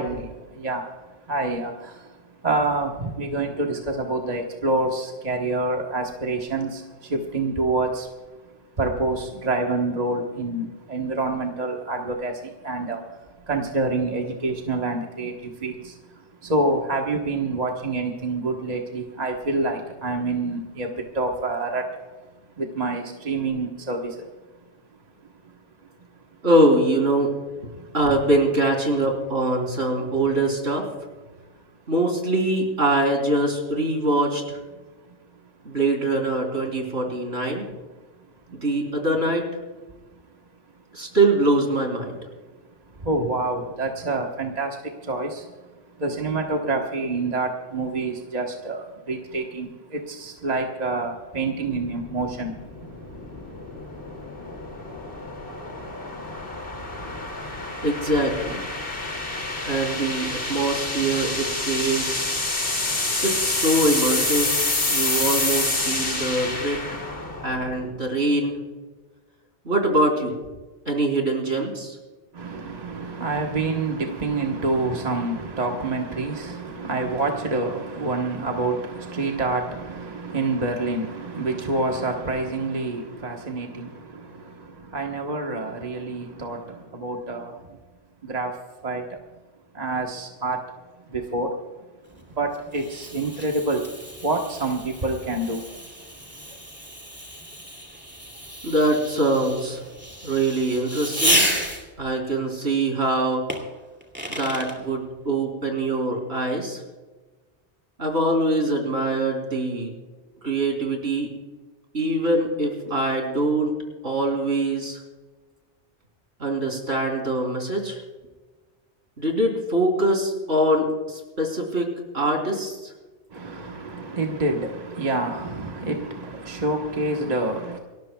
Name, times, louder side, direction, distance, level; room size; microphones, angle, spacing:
voice 1, 0.0-8.1 8.4-22.3 22.6-24.3 25.2-25.9 26.2-26.4 27.7-28.0 31.3-31.5 34.7-35.4 37.0-37.1 38.5-38.6 39.9-40.2 40.7-40.8 42.8-54.1 55.2-55.6 56.1-57.7 72.3-87.8 88.2-89.2 89.7-91.8 92.2-93.9 94.2-95.9 123.3-127.8, right 2 dB, 35° right, 1.3 m, -28 dB
voice 2, 26.4-27.3 27.9-30.9 31.9-34.6 35.7-37.7 38.5-39.5 40.9-42.2 57.8-58.6 59.7-62.3 63.2-64.5 64.9-66.8 67.4-68.6 69.7-70.4 70.9-72.0 98.6-99.8 100.2-101.5 102.0-103.4 104.3-106.8 108.0-109.9 110.4-111.3 111.9-113.7 114.0-115.0 116.4-118.0 119.2-122.8, right 1 dB, 65° right, 3.9 m, -23 dB
sound 1, 51.6-67.9, left 2 dB, 50° left, 2.8 m, -28 dB
Fireworks, 92.1-102.1 103.5-104.8, equal, 10° right, 2.5 m, -31 dB
28.5 x 14.0 x 2.3 m
omnidirectional pair, 1.2 m